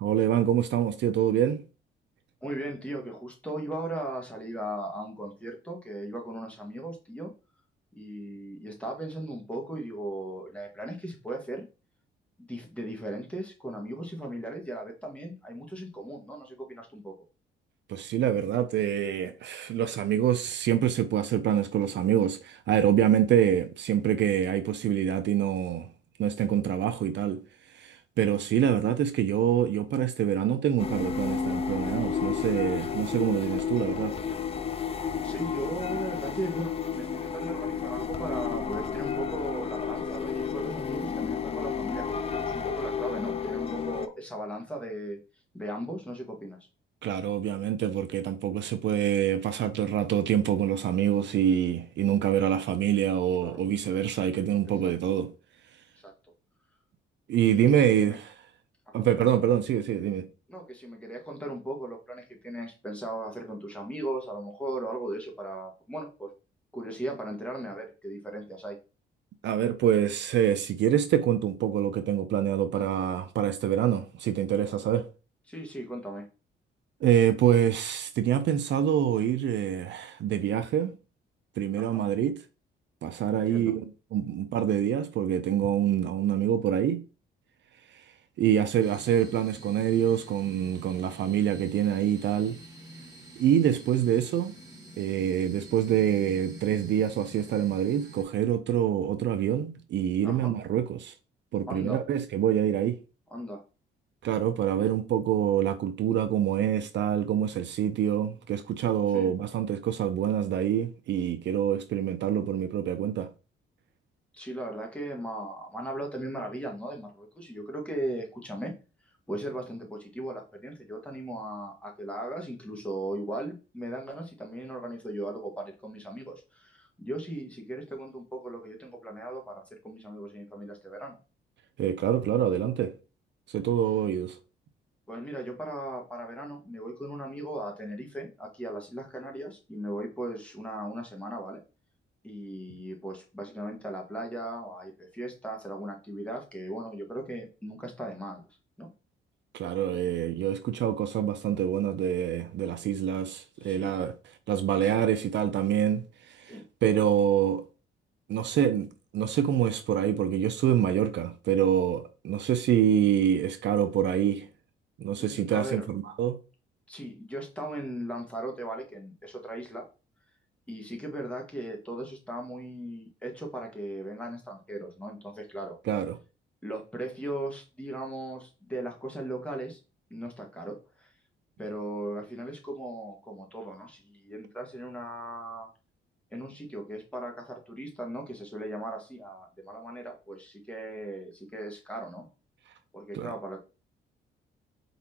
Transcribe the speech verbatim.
Hola Iván, ¿cómo estamos, tío? ¿Todo bien? Muy bien, tío, que justo iba ahora a salir a, a un concierto, que iba con unos amigos, tío, y, y estaba pensando un poco y digo, la de planes que se puede hacer dif- de diferentes con amigos y familiares y a la vez también hay muchos en común, ¿no? No sé qué opinas tú un poco. Pues sí, la verdad, eh, los amigos, siempre se puede hacer planes con los amigos. A ver, obviamente, siempre que hay posibilidad y no, no estén con trabajo y tal. Pero sí, la verdad es que yo, yo para este verano tengo un par de planes también planeados. No sé, no sé cómo lo tienes tú, la verdad. Sí, yo la verdad que, bueno, me estoy intentando organizar algo para poder tener un poco la balanza, ¿no? Ir con los amigos y también estar con la familia, que yo creo que es un poco la clave, ¿no? Tener un poco esa balanza de, de ambos, no sé qué opinas. Claro, obviamente, porque tampoco se puede pasar todo el rato tiempo con los amigos y, y nunca ver a la familia o, o Claro, viceversa. Hay que tener un poco de exacto, todo. exacto. Y Y que si dime, me... Ah, ah, pe- perdón, perdón. perdón, sigue, sigue, dime. No, que si me querías contar un poco los planes que tienes pensado hacer con tus amigos, a lo mejor, o algo de eso para, bueno, pues curiosidad para enterarme a ver qué diferencias hay. A ver, pues eh, si quieres te cuento un poco lo que tengo planeado para, para este verano, si te interesa saber. Sí, sí, cuéntame. Eh, pues tenía pensado ir eh, de viaje primero a Ajá, Madrid, pasar ahí entiendo. un, un par de días porque tengo un, a un amigo por ahí y hacer, hacer planes con ellos, con, con la familia que tiene ahí y tal. Y después de eso, eh, después de tres días o así estar en Madrid, coger otro, otro avión y irme a Ajá, Marruecos. Por primera anda, vez que voy a ir ahí. anda. Claro, para ver un poco la cultura, cómo es, tal, cómo es el sitio, que he escuchado Sí, bastantes cosas buenas de ahí y quiero experimentarlo por mi propia cuenta. sí, la verdad que me, ha- me han hablado también maravillas, ¿no? De Marruecos y yo creo que, escúchame, puede ser bastante positivo la experiencia. Yo te animo a, a que la hagas, incluso igual me dan ganas y también organizo yo algo para ir con mis amigos. Yo, si, si quieres, te cuento un poco lo que yo tengo planeado para hacer con mis amigos y mi familia este verano. Eh, claro, claro, adelante. Sé todo oídos. Pues mira, yo para, para verano me voy con un amigo a Tenerife, aquí a las Islas Canarias, y me voy pues una, una semana, ¿vale? Y pues básicamente a la playa, a ir de fiesta, a hacer alguna actividad que, bueno, yo creo que nunca está de más, ¿no? Claro, eh, yo he escuchado cosas bastante buenas de, de las islas, eh, Sí, la- las Baleares y tal también. sí. Pero no sé, no sé cómo es por ahí, porque yo estuve en Mallorca, pero no sé si es caro por ahí. No sé si Mm, te A has ver, informado. sí, yo he estado en Lanzarote, ¿vale? Que es otra isla. Y sí que es verdad que todo eso está muy hecho para que vengan extranjeros, ¿no? Entonces, claro, Claro, los precios, digamos, de las cosas locales no están caros, pero al final es como, como todo, ¿no? Si entras en una, en un sitio que es para cazar turistas, ¿no? Que se suele llamar así, a- de mala manera, pues sí que, sí que es caro, ¿no? Porque, claro, claro. para,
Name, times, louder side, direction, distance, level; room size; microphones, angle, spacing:
voice 1, 0.0-1.6 17.9-25.9 26.2-27.4 27.7-34.2 47.0-55.3 57.3-58.3 58.9-60.3 69.4-75.1 77.0-80.9 81.6-82.4 83.0-83.8 84.1-87.0 87.9-88.0 88.4-92.6 93.4-94.6 95.0-101.1 101.5-103.0 104.2-113.3 131.8-132.9 133.5-134.4 149.5-154.1 154.5-157.6 158.3-158.9 159.1-164.5 165.0-166.4 175.9-176.2 193.1-193.3, right 10 dB, 65° right, 0.5 m, -26 dB
voice 2, 2.4-7.3 7.9-11.7 12.4-17.2 34.3-34.4 35.2-45.2 45.5-46.6 53.4-53.6 54.8-54.9 56.0-56.1 57.5-58.2 58.9-59.1 60.5-66.3 66.7-68.8 72.7-72.9 75.5-76.3 81.8-82.0 83.3-83.7 100.2-100.5 101.7-102.0 103.3-103.6 109.1-109.3 114.3-118.7 119.3-131.2 135.1-141.6 142.2-148.4 148.8-148.9 153.6-153.9 154.7-155.0 156.5-156.6 165.2-165.8 166.9-169.8 170.7-175.8 176.6-179.8 180.1-181.1 181.6-185.7 186.3-192.3 192.9-193.6, right 1 dB, 5° left, 1.6 m, -37 dB
sound 1, 30.8-44.1, left 7 dB, 30° left, 0.5 m, -32 dB
sound 2, 88.8-98.2, right 2 dB, 20° right, 1.7 m, -48 dB
4.6 x 4.0 x 2.9 m
cardioid pair, 90°, 20 cm